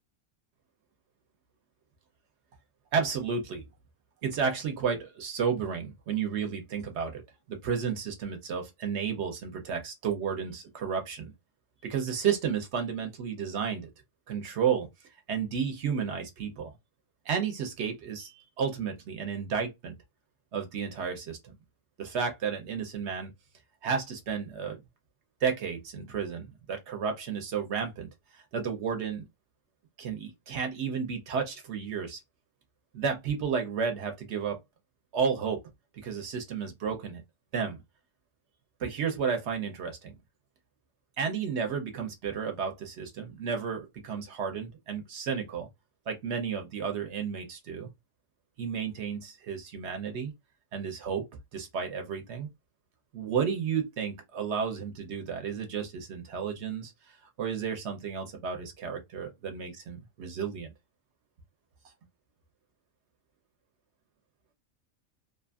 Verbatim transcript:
Absolutely. It's actually quite sobering when you really think about it. The prison system itself enables and protects the warden's corruption because the system is fundamentally designed to control and dehumanize people. Andy's escape is ultimately an indictment of the entire system. The fact that an innocent man has to spend uh, decades in prison, that corruption is so rampant that the warden can e- can't even be touched for years, that people like Red have to give up all hope because the system has broken it, them. But here's what I find interesting. Andy never becomes bitter about the system, never becomes hardened and cynical like many of the other inmates do. He maintains his humanity and his hope despite everything. What do you think allows him to do that? Is it just his intelligence, or is there something else about his character that makes him resilient?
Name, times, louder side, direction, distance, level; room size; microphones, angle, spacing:
voice 1, 2.9-3.6 4.2-7.2 7.5-11.3 11.8-13.9 14.3-14.9 15.3-16.7 17.3-20.0 20.5-21.5 22.0-23.3 23.8-24.8 25.4-28.1 28.3-29.3 30.0-32.2 32.9-34.6 35.1-35.6 36.0-37.2 37.5-37.8 38.8-40.2 41.2-45.7 46.1-47.9 48.6-50.3 50.7-51.2 51.5-52.5 53.1-56.9 57.4-60.7, right 6 dB, 65° right, 0.9 m, -32 dB
2.7 x 2.4 x 2.3 m
omnidirectional pair, 1.3 m